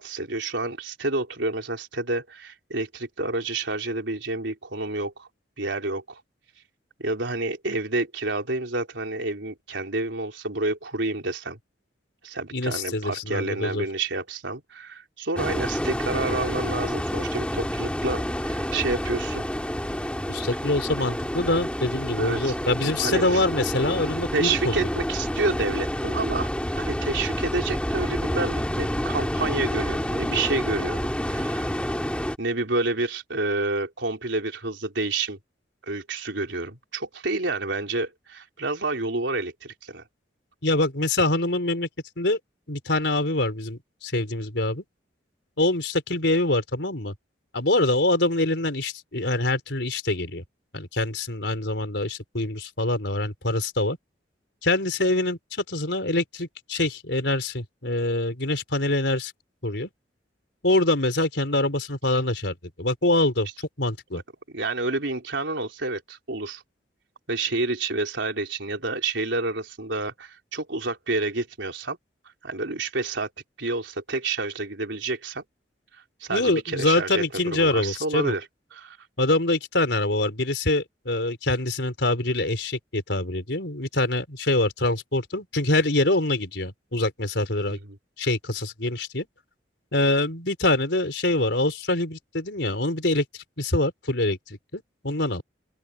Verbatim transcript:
rahat hissediyor. Şu an sitede oturuyorum. Mesela sitede elektrikli aracı şarj edebileceğim bir konum yok. Bir yer yok. Ya da hani evde kiradayım zaten, hani evim, kendi evim olsa buraya kurayım desem. Mesela bir Yine tane park sitedesin abi, bu yerlerinden zor. birini şey yapsam. Sonra aynı site kararı alman lazım. Sonuçta bir toplulukla şey yapıyorsun. Müstakil olsa mantıklı da dediğim gibi öyle Evet. yok. Ya bizim Hani sitede var mesela önünde kuyruk teşvik oluyor. etmek istiyor devlet ama hani teşvik edecek böyle bir ben ne bir kampanya görüyorum, ne bir şey görüyorum. Ne bir böyle bir e, komple bir hızlı değişim öyküsü görüyorum. Çok değil yani, bence biraz daha yolu var elektriklinin. Ya bak mesela hanımın memleketinde bir tane abi var, bizim sevdiğimiz bir abi. O müstakil bir evi var, tamam mı? Ha, bu arada o adamın elinden iş, yani her türlü iş de geliyor. Yani kendisinin aynı zamanda işte kuyumcusu falan da var. Hani parası da var. Kendisi evinin çatısına elektrik şey enerjisi, e, güneş paneli enerjisi kuruyor. Oradan mesela kendi arabasını falan da şarj ediyor. Bak o aldı. İşte Çok mantıklı. yani öyle bir imkanın olsa evet olur. Ve şehir içi vesaire için ya da şehirler arasında çok uzak bir yere gitmiyorsam, hani böyle üç beş saatlik bir yolsa tek şarjla gidebileceksem, sadece bir Yok, kere şarj zaten etme ikinci durumu varsa arabası canım. olabilir. Adamda iki tane araba var. Birisi e, kendisinin tabiriyle eşek diye tabir ediyor. Bir tane şey var, transporter. Çünkü her yere onunla gidiyor. Uzak mesafelere şey kasası geniş diye. E, bir tane de şey var. Austral hibrit dedin ya. Onun bir de elektriklisi var. Full elektrikli. Ondan al.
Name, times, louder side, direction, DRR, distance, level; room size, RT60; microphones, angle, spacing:
voice 1, 0.0-5.3 5.6-6.2 7.0-11.6 12.2-19.4 22.2-22.5 23.0-23.4 24.3-31.7 32.4-35.4 35.9-40.0 64.5-66.6 67.3-72.0 72.4-73.3 73.6-75.4 76.2-78.4 78.7-79.0 87.8-88.0, right 3 dB, 85° right, 3.9 m, -29 dB
voice 2, 12.5-13.8 20.3-24.9 40.6-41.9 42.2-42.4 42.7-44.8 45.6-47.1 47.5-50.4 50.7-54.0 54.6-59.3 59.6-59.9 60.6-63.5 63.8-64.2 76.3-78.3 79.2-87.8 88.2-89.3 89.9-95.4, left 2 dB, 70° left, 4.2 m, -25 dB
calm seawaves, 15.4-32.4, equal, 5° left, 2.0 m, -28 dB
open air
head